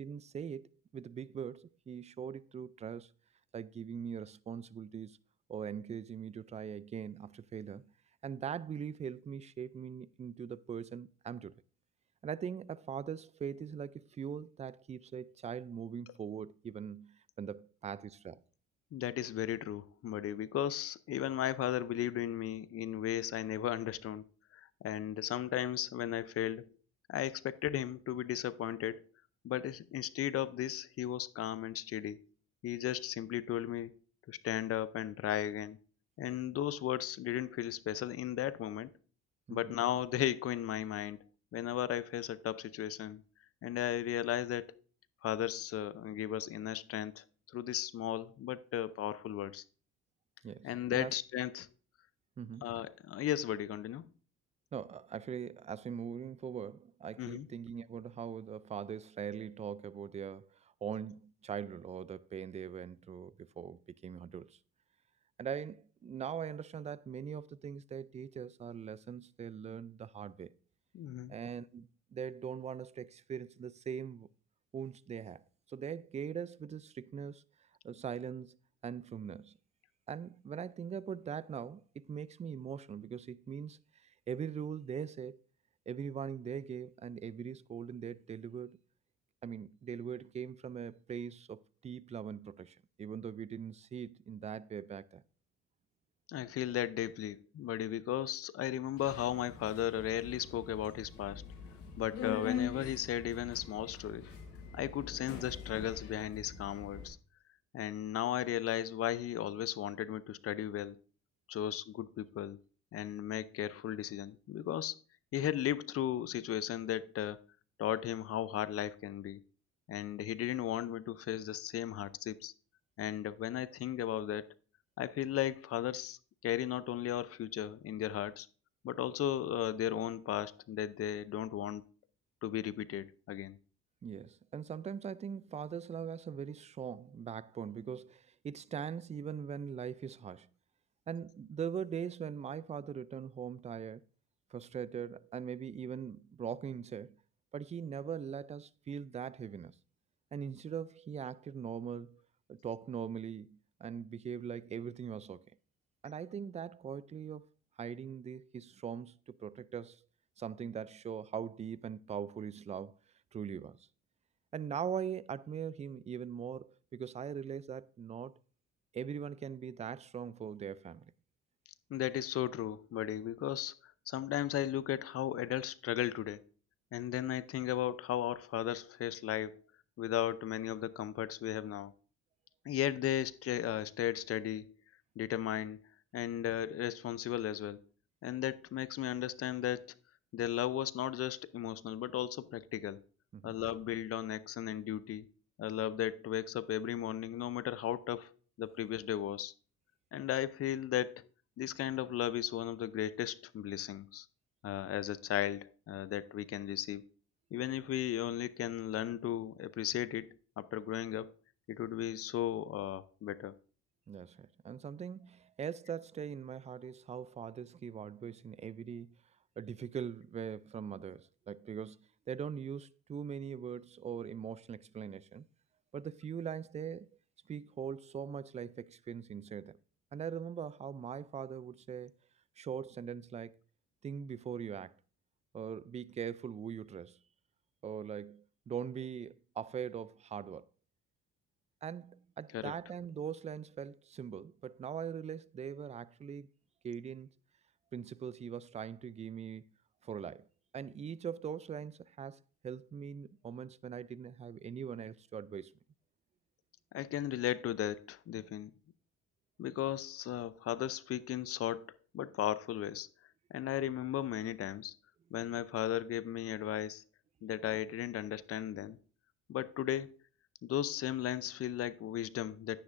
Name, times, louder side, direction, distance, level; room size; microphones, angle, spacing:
voice 1, 0.0-3.1 3.5-5.2 5.5-7.9 8.2-11.6 12.2-18.4 39.5-39.7 50.4-51.1 52.4-52.6 54.7-64.6 65.4-70.5 71.3-74.3 74.7-75.4 75.7-77.4 77.8-78.6 78.8-79.5 80.1-85.4 85.9-88.8 89.4-95.2 134.0-140.5 141.1-144.0 144.5-147.2 147.5-149.7 150.3-152.2 152.5-155.5 156.0-157.4 157.8-160.0 160.4-163.0 163.3-163.8 164.5-168.3 168.9-171.1 193.3-193.6 214.1-219.2 219.6-225.5 225.9-227.1 227.5-229.8 230.1-232.2 232.6-233.6 234.0-234.9 235.5-237.2 237.8-240.6 241.8-246.5 246.8-247.3 247.9-249.6 250.0-250.5 250.7-255.7, right 8 dB, 25° right, 0.3 m, -42 dB
voice 2, 18.9-24.3 24.5-26.7 27.1-29.0 29.4-32.2 32.6-33.9 34.3-35.8 36.2-38.9 39.5-41.2 41.5-43.2 43.6-44.8 45.2-47.2 47.5-49.6 50.6-51.7 52.6-54.1 57.2-57.5 70.9-71.4 96.3-101.4 102.0-104.3 104.7-107.2 107.7-111.0 111.5-112.6 112.9-115.0 115.3-117.4 117.8-119.4 119.9-122.5 123.0-124.4 125.0-128.5 128.8-131.8 132.4-133.6 171.9-176.4 176.9-179.6 180.0-181.9 182.6-184.7 185.2-185.8 186.1-187.8 188.2-189.8 190.3-193.0 193.4-195.3 195.6-198.3 198.6-199.5 200.1-201.2 201.6-204.3 204.6-207.0 207.5-211.3 211.7-213.5 242.5-242.8 256.9-258.7 259.6-263.1 263.5-264.9 265.3-267.0 267.4-269.0 269.5-270.1 270.6-272.8, left 11 dB, 55° left, 0.6 m, -35 dB
Subway metro underground, 99.0-107.1, left 7 dB, 85° left, 1.7 m, -43 dB
9.9 x 9.7 x 2.5 m
supercardioid pair, 80°, 29 cm